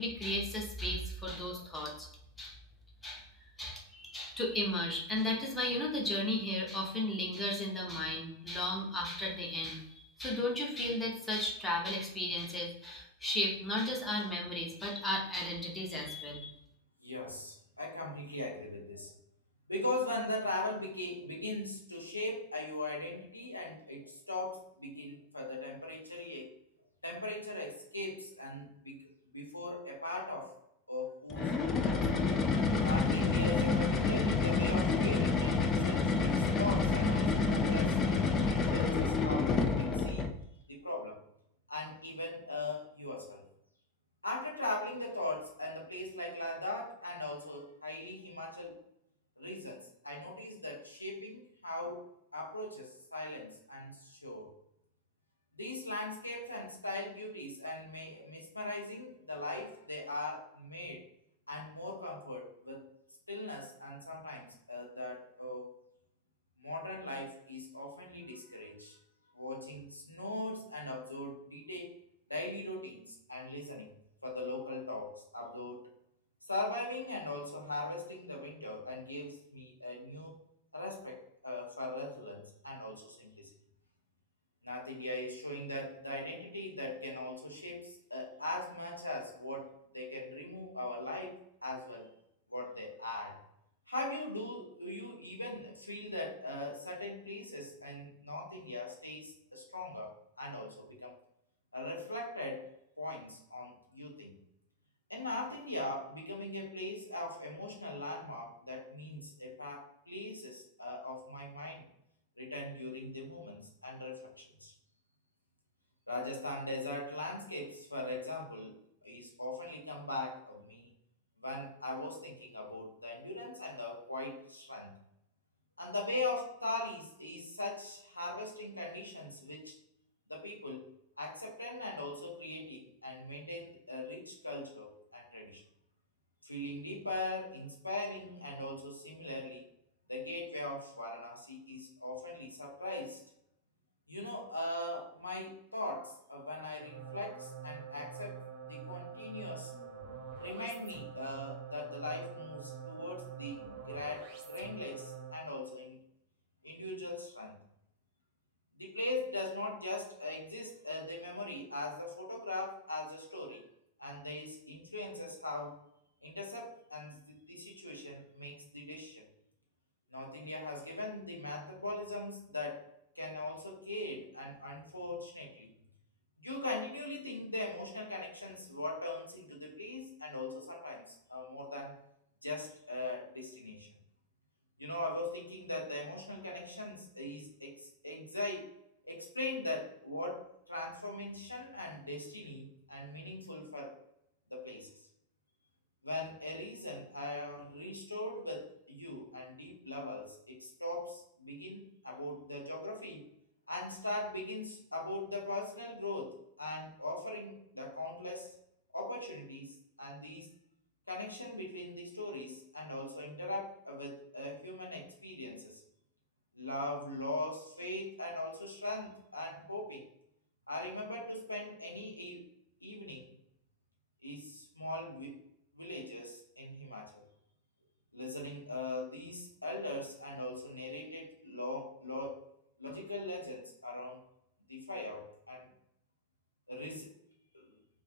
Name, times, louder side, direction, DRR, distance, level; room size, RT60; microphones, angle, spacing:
voice 1, 0.0-2.1 2.4-2.6 3.0-3.3 3.6-16.5, left 1 dB, 10° left, -3 dB, 0.7 m, -35 dB
voice 2, 17.0-19.1 19.7-26.5 27.0-29.0 29.3-30.6 30.9-32.1 32.8-40.3 40.7-41.2 41.7-43.4 44.2-48.8 49.4-52.0 52.3-54.5 55.5-61.1 61.5-62.9 63.3-65.8 66.6-69.0 69.3-71.9 72.3-73.9 74.2-75.9 76.4-80.4 80.7-83.5 84.6-92.1 92.5-93.4 93.9-100.1 100.4-101.1 101.7-102.7 103.0-104.4 105.1-111.9 112.4-114.7 116.1-120.9 121.4-124.9 125.8-129.8 130.3-130.9 131.2-135.6 136.4-139.7 140.1-143.2 144.1-148.4 148.7-149.7 150.4-156.0 156.6-157.6 158.7-163.6 164.0-165.8 166.2-169.3 170.1-172.8 173.1-175.7 176.4-182.0 182.4-183.9 184.8-188.7 189.0-194.0 194.5-195.1 196.0-203.3 203.7-208.5 208.9-210.5 211.1-215.8 216.5-220.1 220.7-222.5 222.8-223.4 224.2-225.4 225.7-227.2 228.1-232.4 232.8-234.2 234.7-235.7 236.7-237.1 237.5-237.8, left 2 dB, 85° left, -1 dB, 0.5 m, -40 dB
sound 1, 31.3-40.4, left 4 dB, 25° left, 0.3 m, -29 dB
sound 2, 146.8-155.6, right 7 dB, 55° right, 0.4 m, -46 dB
2.5 x 2.3 x 2.5 m, 0.76 s
figure-of-eight pair, 90°, 0 cm